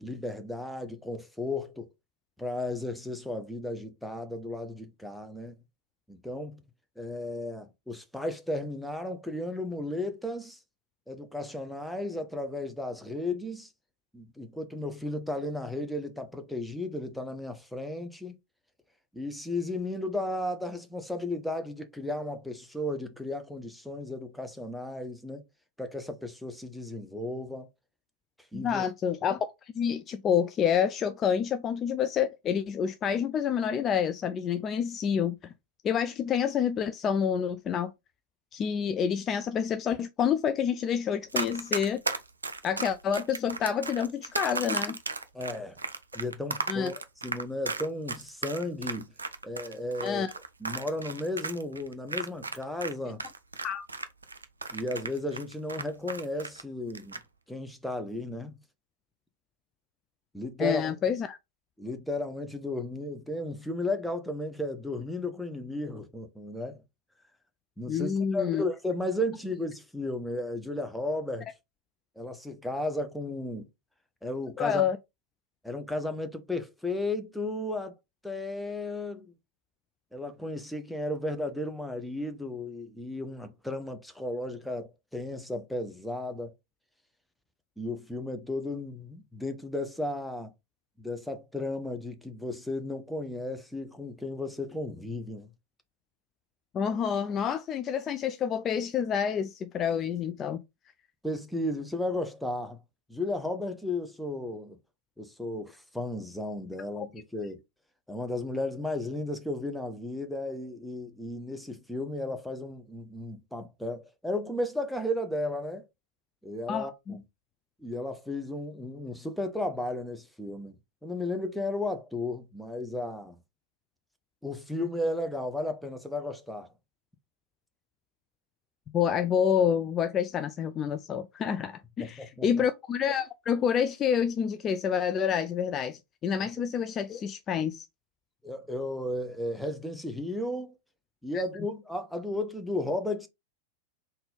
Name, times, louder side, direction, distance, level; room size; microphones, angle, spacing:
voice 1, 0.0-1.9 2.4-5.6 6.1-6.6 7.0-10.6 11.1-13.7 14.1-18.3 19.1-25.4 25.8-27.7 28.5-28.8 45.3-45.8 46.1-49.1 49.4-50.2 50.6-53.2 54.7-57.2 57.5-58.5 60.3-61.0 61.8-66.8 67.8-71.5 72.2-73.7 74.2-74.9 75.6-77.9 78.2-79.3 80.1-86.5 87.8-90.5 91.0-95.5 101.2-102.8 103.1-104.8 105.2-107.6 108.1-115.9 116.4-117.2 117.8-120.7 121.0-123.4 124.4-126.7 132.0-132.6 138.4-140.8 141.2-143.3, left 1 dB, ahead, 0.7 m, -34 dB
voice 2, 28.5-35.5 35.8-37.9 38.5-42.0 42.6-45.0 46.7-46.9 50.0-50.3 53.6-53.9 60.6-61.4 67.9-68.6 74.6-75.0 96.7-100.6 116.7-117.2 128.9-137.8 141.3-141.4, left 8 dB, 30° left, 0.3 m, -28 dB
Run, 41.3-52.9 53.2-56.6 56.9-57.2, right 3 dB, 75° right, 0.4 m, -34 dB
3.8 x 2.7 x 3.8 m
figure-of-eight pair, 90°, 0 cm